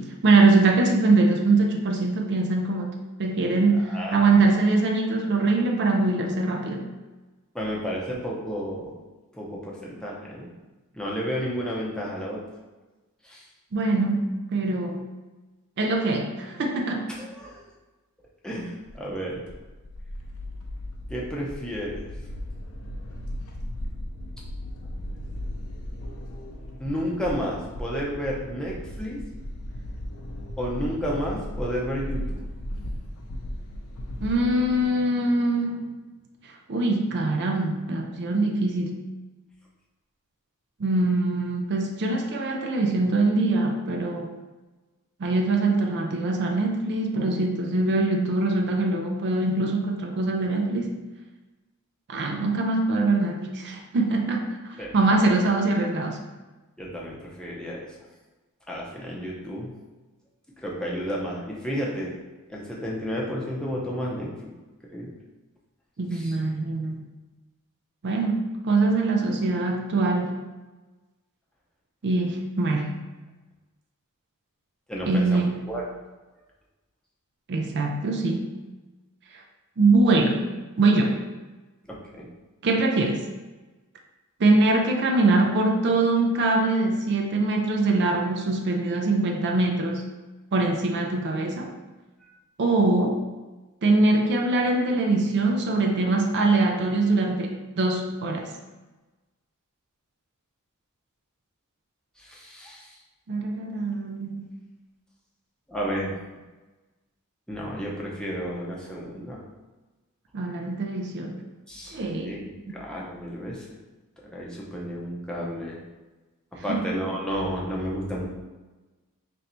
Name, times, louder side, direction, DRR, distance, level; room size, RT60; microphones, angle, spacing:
voice 1, 0.0-2.9 3.2-6.9 13.7-15.0 15.8-17.1 34.2-35.8 36.7-39.0 40.8-44.3 45.2-50.9 52.1-56.2 66.0-67.0 68.0-70.3 72.0-73.0 75.1-75.5 77.5-78.5 79.3-79.4 79.8-80.4 80.8-81.2 82.6-83.2 84.4-90.1 90.5-91.7 92.6-93.2 93.8-98.5 103.3-104.5 110.3-111.4 111.9-112.4 112.7-112.8 116.7-116.8, right 2 dB, 50° right, 2 dB, 0.4 m, -23 dB
voice 2, 3.9-4.3 7.5-8.9 9.3-10.5 10.9-12.4 13.2-13.4 17.1-17.6 18.4-19.4 21.1-22.1 26.8-29.2 30.6-32.4 54.8-55.0 56.8-57.8 58.7-59.7 60.6-62.1 62.5-64.5 64.9-65.1 66.1-66.4 74.9-75.8 81.9-82.3 92.2-92.3 102.2-103.0 105.7-106.1 107.5-109.4 111.7-113.7 114.3-115.9 116.6-118.2, equal, 5° left, -4 dB, 0.6 m, -32 dB
sound 1, 18.9-34.9, equal, 70° left, 0.6 m, -36 dB
3.2 x 2.6 x 4.2 m, 1.2 s
head